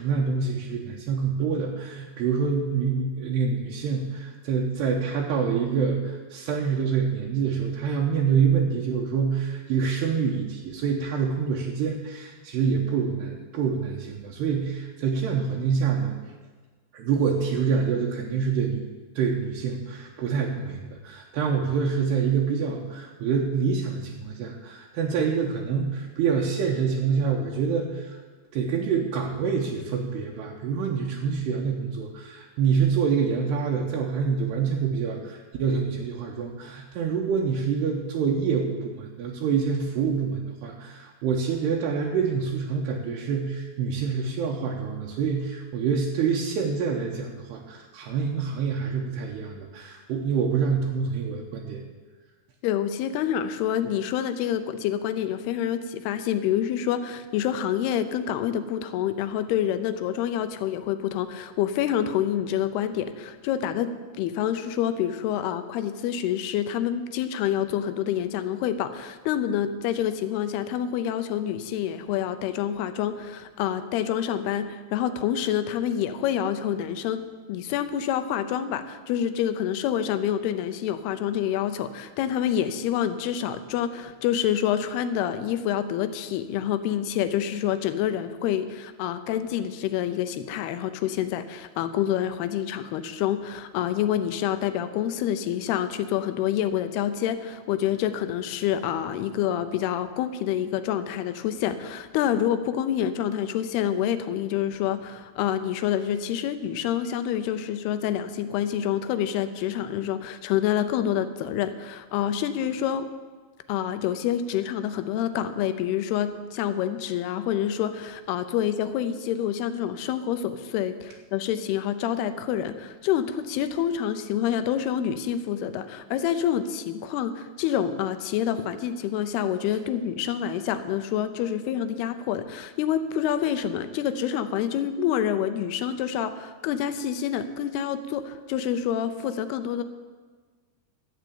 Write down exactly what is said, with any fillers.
同样东西是比男性更多的。比如说女那个女性在在她到了一个三十多岁的年纪的时候，她要面对一个问题，就是说一个生育议题，所以她的工作时间其实也不如男不如男性的。所以在这样的环境下呢，如果提出这样的要求，肯定是对女对女性不太公平的。当然，我说的是在一个比较我觉得理想的情况下，但在一个可能比较现实的情况下，我觉得得根据岗位去分别吧。比如说你是程序员的工作，你是做一个研发的，在我看来你就完全不必要要求女性去化妆。但如果你是一个做业务部门的，做一些服务部门的话，我其实觉得大家约定俗成的感觉是女性是需要化妆的。所以我觉得对于现在来讲的话，行业跟行业还是不太一样的。我我不知道你同不同意我的观点。对，我其实刚想说，你说的这个几个观点就非常有启发性。比如是说，你说行业跟岗位的不同，然后对人的着装要求也会不同。我非常同意你这个观点。就打个比方是说，比如说啊、呃，会计咨询师他们经常要做很多的演讲跟汇报，那么呢，在这个情况下，他们会要求女性也会要带妆化妆，呃，带妆上班，然后同时呢，他们也会要求男生。你虽然不需要化妆吧，就是这个可能社会上没有对男性有化妆这个要求，但他们也希望你至少妆，就是说穿的衣服要得体，然后并且就是说整个人会啊、呃、干净的这个一个形态，然后出现在啊、呃、工作的环境场合之中啊、呃，因为你是要代表公司的形象去做很多业务的交接，我觉得这可能是啊、呃、一个比较公平的一个状态的出现。那如果不公平的状态出现，我也同意，就是说。呃，你说的就是，其实女生相对于就是说，在两性关系中，特别是在职场之中，承担了更多的责任，呃，甚至于说。呃，有些职场的很多的岗位，比如说像文职啊，或者是说呃做一些会议记录，像这种生活琐碎的事情，然后招待客人，这种通其实通常情况下都是由女性负责的。而在这种情况，这种呃企业的环境情况下，我觉得对女生来讲呢，说就是非常的压迫的，因为不知道为什么这个职场环境就是默认为女生就是要更加细心的，更加要做，就是说负责更多的。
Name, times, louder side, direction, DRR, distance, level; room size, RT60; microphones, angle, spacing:
voice 1, 0.0-16.2 16.9-18.9 19.2-28.2 28.5-51.8, right 6 dB, 80° right, -1 dB, 3.0 m, -26 dB
voice 2, 52.6-63.9 64.2-77.2 77.5-113.1 113.7-139.8, left 10 dB, 80° left, 11 dB, 2.6 m, -27 dB
12.0 x 8.0 x 8.6 m, 1.4 s
omnidirectional pair, 4.9 m